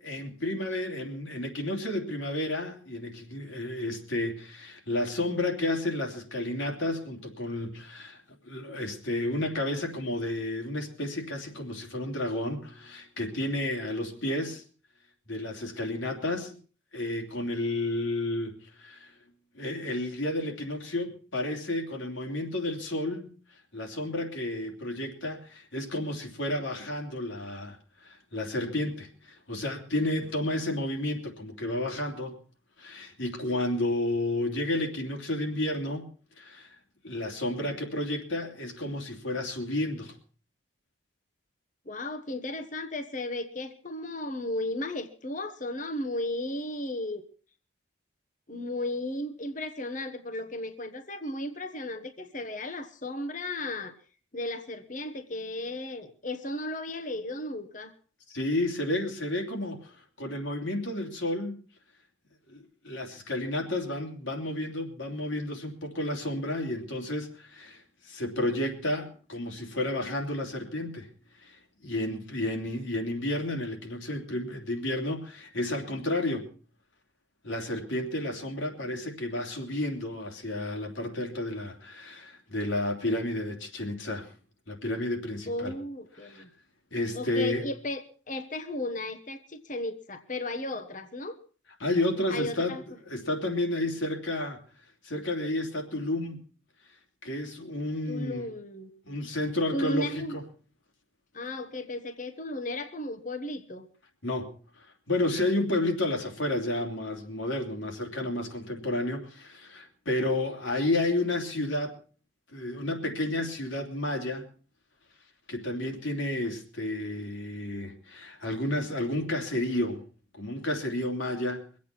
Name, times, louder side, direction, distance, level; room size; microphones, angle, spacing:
voice 1, 0.0-14.6 15.3-16.5 16.9-18.5 18.8-19.1 19.5-23.3 23.7-27.8 28.0-32.4 32.8-36.0 36.4-36.7 37.0-40.1 58.3-61.5 62.5-71.1 71.4-71.6 71.8-76.5 77.4-84.3 84.7-85.7 86.2-86.4 86.9-87.6 91.8-92.7 93.1-94.6 95.0-96.4 97.2-98.4 99.1-100.4 104.2-112.0 112.5-114.4 115.5-120.0 120.3-121.6, left 1 dB, 75° left, 3.1 m, -31 dB
voice 2, 41.8-47.2 48.5-53.9 54.3-57.9 85.5-86.5 87.1-91.4 92.3-92.8 98.1-99.2 99.7-100.4 101.3-103.9, left 1 dB, 40° left, 1.2 m, -35 dB
23.5 x 8.5 x 5.9 m
head